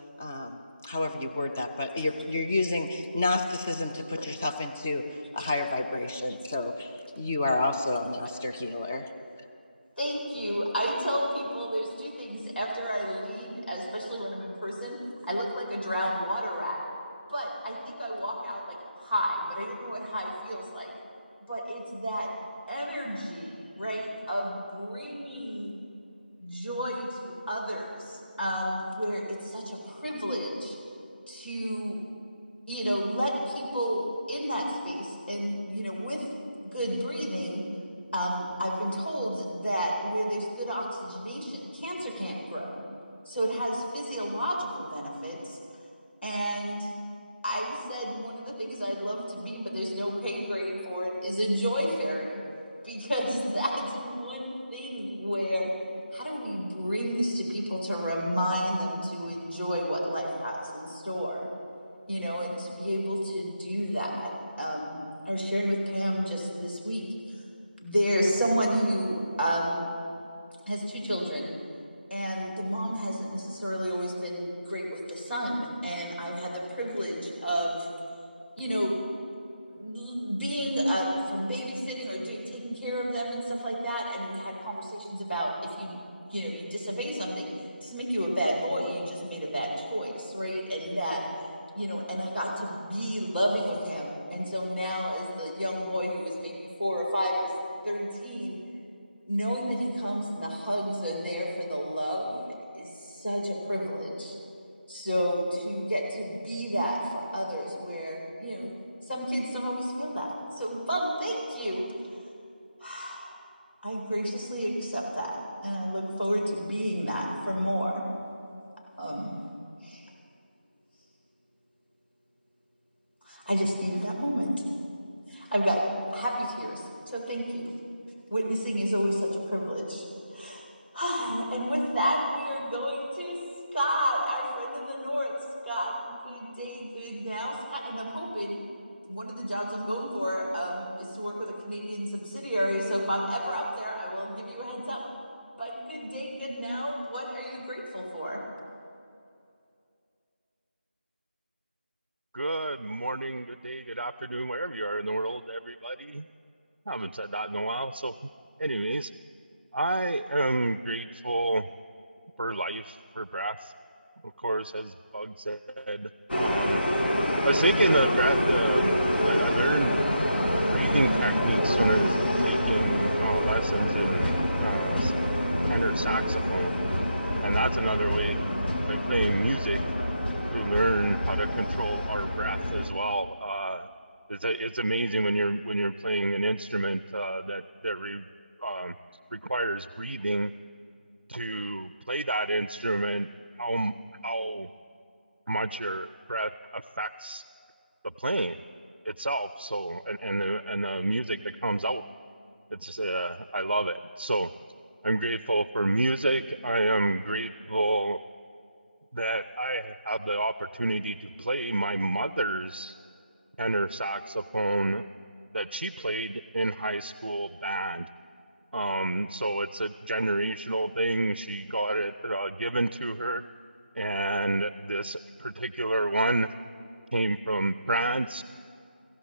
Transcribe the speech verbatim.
um, however you word that, but you're, you're using Gnosticism to put yourself into a higher vibration. So you are also a master healer. Thank you. I tell people there's two things after I leave, especially when I'm in person. I look like a drowned water rat, but I think I walk out like high, but I don't know what high feels like. But it's that energy, right, of bringing joy to others, um, where it's such a privilege to, you know, let people in that space, and, you know, with good breathing, um, I've been told that where there's good oxygenation, cancer can't grow. So it has physiological benefits, and I said one of the things I'd love to be, but there's no pay grade for it, is a joy fairy, because that's one thing where, how do we bring this to people to remind them to enjoy what life has in store, you know, and to be able to do that. Um, I shared with Pam just this week, there's someone who um, has two children, and the mom hasn't necessarily always been great with the son, and I've had the privilege of, you know, being uh, from babysitting or doing, taking care of them and stuff like that, and we've had conversations about if you, you know, you disobey something, it doesn't make you a bad boy, you just made a bad choice, right? And that, you know, and I got to be loving with him, and so now as the young boy who was maybe four or five or thirteen, knowing that he comes and the hugs are there for the love is such a privilege. So to get to be that for others, where, you know, some kids don't always feel that. So, well, thank you. I graciously accept that, and I look forward to being that for more. Um, I just needed that moment. I've got happy tears, so thank you. Witnessing is always such a privilege. And with that, we are going to Scott, our friend in the north. Scott, good day, good now. Scott, and I'm hoping one of the jobs I'm going for um, is to work with a Canadian subsidiary, so if I'm ever out there, I will give you a heads up. But good day, good now. What are you grateful for? Good morning, good day, good afternoon, wherever you are in the world, everybody. I haven't said that in a while, so anyways, I am grateful for life, for breath, of course, as Bug said. Um, I was taking the breath, uh, like I learned breathing techniques when I was taking uh, lessons in uh, tenor saxophone, and that's another way, like playing music, to learn how to control our breath as well. Uh, It's, a, it's amazing when you're when you're playing an instrument uh, that that re, um, requires breathing to play that instrument. How how much your breath affects the playing itself. So and and the and the music that comes out. It's uh, I love it. So I'm grateful for music. I am grateful that I have the opportunity to play my mother's tenor saxophone that she played in high school band. Um, so it's a generational thing. She got it uh, given to her, and this particular one came from France,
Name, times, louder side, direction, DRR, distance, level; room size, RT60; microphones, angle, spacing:
voice 1, 0.2-9.1, left 2 dB, 10° left, 3 dB, 0.4 m, -30 dB
voice 2, 10.0-16.8 17.3-20.9 21.5-22.3 22.7-25.7 26.4-30.7 31.3-32.0 32.7-36.2 36.7-37.6 38.1-42.8 43.3-45.6 46.2-46.9 47.4-52.4 52.8-55.7 56.1-61.5 62.1-64.3 64.6-65.0 65.2-67.4 67.8-69.9 70.7-71.5 72.1-77.9 78.6-78.9 79.7-85.9 86.3-87.5 87.8-91.2 91.7-97.5 97.8-98.6 99.3-104.4 104.9-108.7 109.1-111.8 112.8-113.4 113.8-118.1 119.0-119.4 119.8-120.1 123.2-124.5 125.3-125.8 126.1-127.7 128.3-130.0 130.3-130.7 130.9-133.4 133.7-135.3 135.6-138.6 139.0-145.0 145.6-148.4, equal, 85° left, -4 dB, 4.1 m, -31 dB
voice 3, 152.3-156.3 156.9-158.3 158.6-159.1 159.7-161.7 162.4-163.7 164.2-166.1 166.4-166.8 167.4-170.0 170.7-175.2 175.7-176.7 177.4-178.4 178.9-179.8 180.5-183.9 184.3-188.3 188.6-189.0 189.3-190.5 191.3-193.3 193.6-193.9 194.2-194.7 195.5-197.4 198.0-198.6 199.0-202.0 202.7-204.5 205.0-208.2 209.1-212.9 213.6-215.0 215.5-218.1 218.7-223.4 223.9-226.5 227.1-228.4, right 2 dB, 85° right, 14 dB, 0.4 m, -29 dB
sound 1, 166.3-182.9, equal, 65° left, 1.6 m, -26 dB
23.5 x 16.0 x 3.2 m, 2.5 s
figure-of-eight pair, 170°, 6 cm